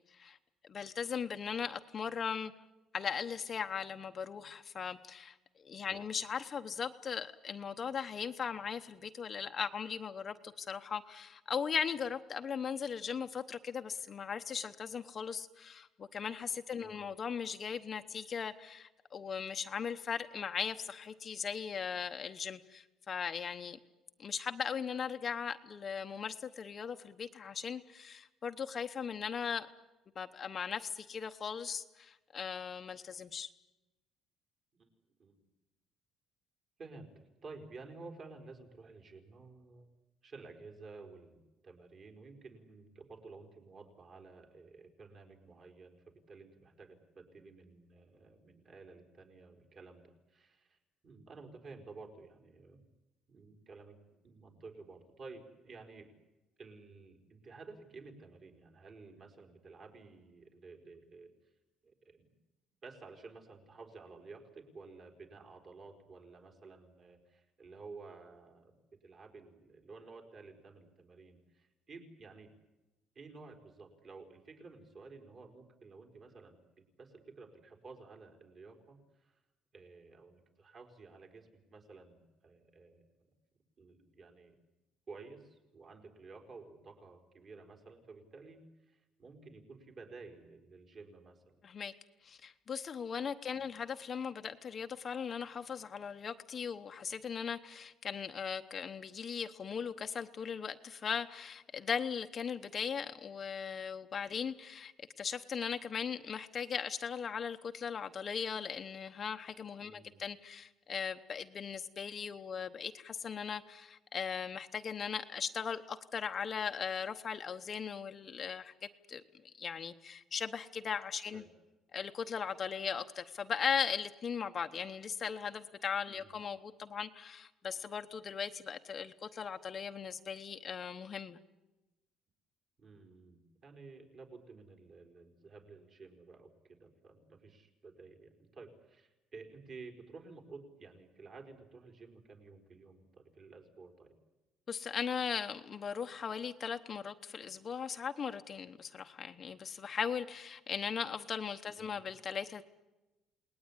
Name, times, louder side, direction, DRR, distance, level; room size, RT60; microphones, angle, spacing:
voice 1, 0.7-2.5 2.9-23.8 24.2-29.7 30.1-33.5 91.6-91.9 92.2-104.9 105.2-118.7 119.1-121.4 121.9-131.4 144.7-152.6, left 7 dB, 30° left, 7 dB, 1.0 m, -38 dB
voice 2, 36.8-39.9 40.2-50.8 51.0-52.9 53.3-56.1 56.6-61.3 61.8-62.3 62.8-68.8 69.0-72.5 73.1-79.4 79.7-83.3 83.8-84.5 85.1-91.6 93.4-93.7 109.8-110.2 121.3-121.5 126.2-126.5 132.8-144.1 151.8-152.1, right 4 dB, 35° right, 3 dB, 4.4 m, -53 dB
29.0 x 19.5 x 9.9 m, 1.1 s
cardioid pair, 150°, 0 cm